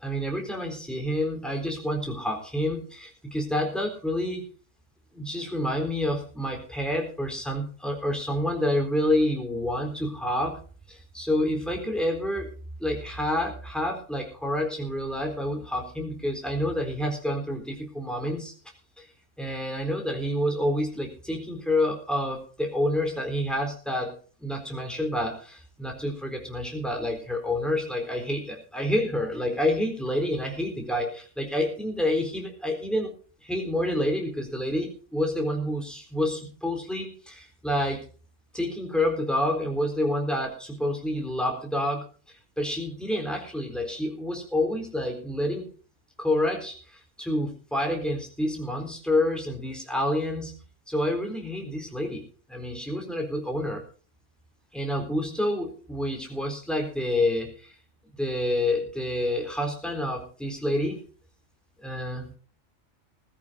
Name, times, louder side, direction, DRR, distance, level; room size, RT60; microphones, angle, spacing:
voice 1, 0.0-4.5 5.1-10.6 10.9-12.5 12.8-18.5 19.0-19.1 19.4-33.1 33.4-38.0 38.5-45.7 46.2-50.5 50.9-53.8 54.7-57.7 58.2-61.0 61.8-62.4, left 1 dB, ahead, 1 dB, 3.9 m, -28 dB
21.0 x 13.5 x 2.7 m, 0.38 s
omnidirectional pair, 1.3 m